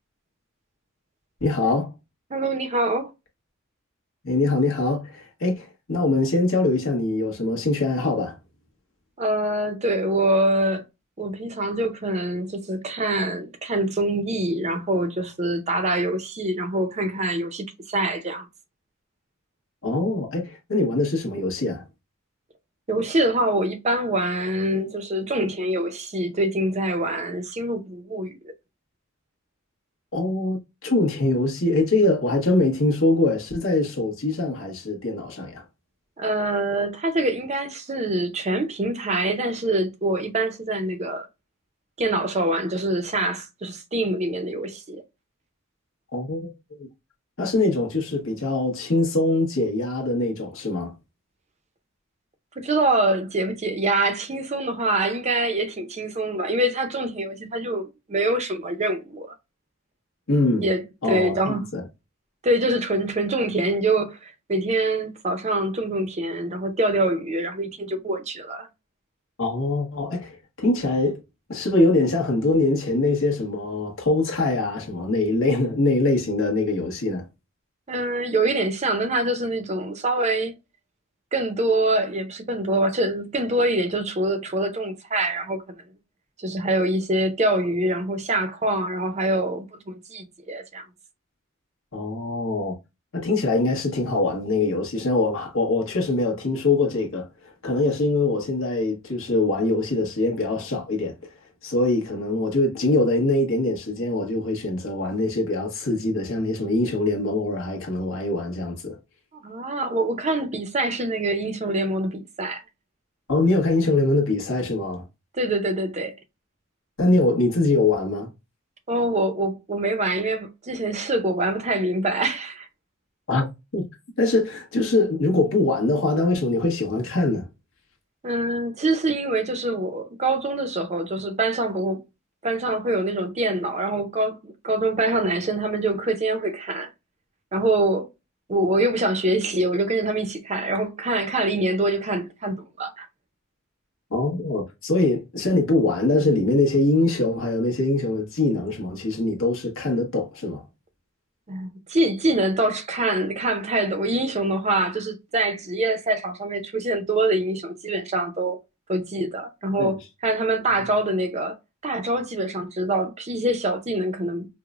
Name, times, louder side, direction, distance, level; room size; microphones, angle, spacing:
voice 1, 1.4-1.9 4.2-8.3 19.8-21.8 30.1-35.6 46.1-46.5 46.8-46.9 47.4-50.9 60.3-60.6 61.0-61.8 69.4-71.2 71.5-77.2 91.9-92.8 93.1-97.3 97.6-101.2 101.6-109.0 113.3-115.0 117.0-118.3 123.3-123.5 123.7-123.9 124.2-127.4 144.1-150.6 159.8-160.0, left 2 dB, 65° left, 1.1 m, -23 dB
voice 2, 2.3-3.1 9.2-10.8 11.2-18.5 22.9-28.5 36.2-41.3 42.0-45.0 52.6-59.3 60.6-60.8 61.1-61.7 62.4-68.7 77.9-80.5 81.3-85.8 86.4-90.9 109.4-112.6 115.3-116.1 118.9-122.7 128.2-132.0 132.4-136.9 137.5-138.1 138.5-143.1 151.5-158.6 158.9-160.0 160.2-161.5 161.8-164.5, right 1 dB, 30° right, 0.5 m, -25 dB
4.7 x 2.1 x 2.4 m
head